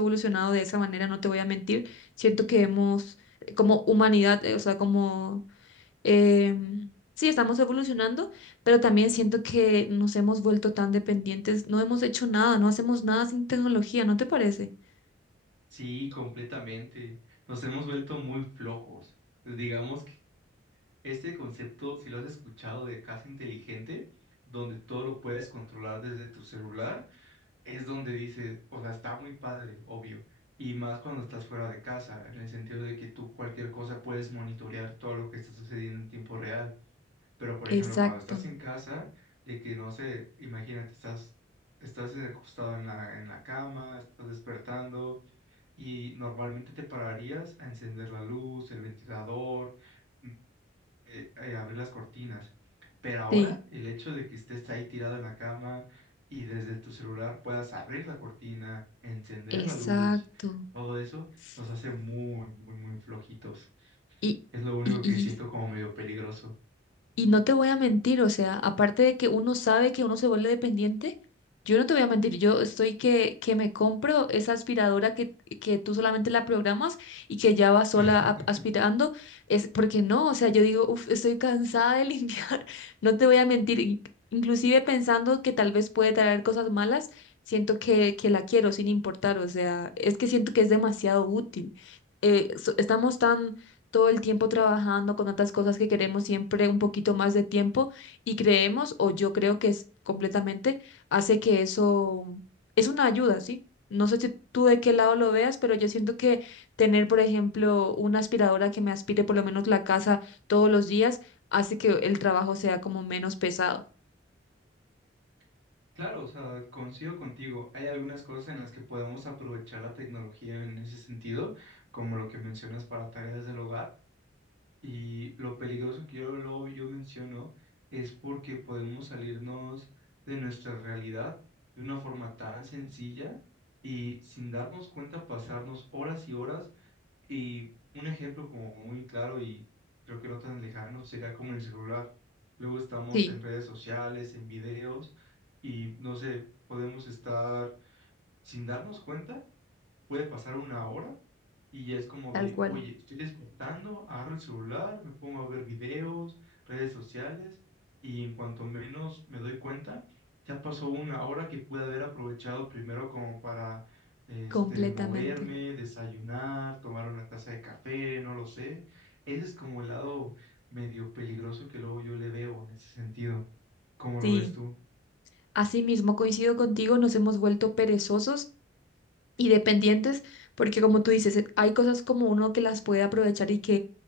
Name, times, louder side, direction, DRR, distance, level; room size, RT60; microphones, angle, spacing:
voice 1, 0.0-3.0 3.6-5.4 6.0-6.9 7.2-14.7 37.7-38.4 53.3-53.5 59.5-60.6 64.2-64.3 64.9-65.3 67.2-71.1 71.7-75.3 75.6-84.0 84.3-87.0 87.5-91.7 92.2-93.5 93.9-99.8 100.1-100.8 101.1-102.4 102.8-103.6 103.9-110.2 110.5-111.2 111.5-113.8 143.1-143.3 152.3-152.8 164.5-165.3 174.2-174.5 175.6-178.4 179.4-180.2 180.6-183.8, left 4 dB, 70° left, 12 dB, 0.4 m, -25 dB
voice 2, 15.7-17.1 17.5-19.1 19.4-20.2 21.0-24.0 24.5-27.4 27.6-30.2 30.6-36.7 37.4-41.3 41.8-45.1 45.8-46.6 46.9-50.3 51.1-52.5 53.0-56.0 56.3-60.5 60.7-61.2 61.6-63.9 64.5-66.5 77.9-78.2 115.9-123.9 124.8-127.5 127.9-129.8 130.3-131.3 131.8-133.4 133.8-136.7 137.3-137.7 137.9-139.6 140.1-142.0 142.6-145.3 145.6-146.4 146.7-148.1 148.4-149.4 150.1-151.1 151.7-157.5 158.0-160.0 160.4-163.8 164.3-173.4 174.0-174.7, left 2 dB, 70° right, -2 dB, 1.8 m, -38 dB
4.4 x 3.0 x 2.7 m, 0.35 s
head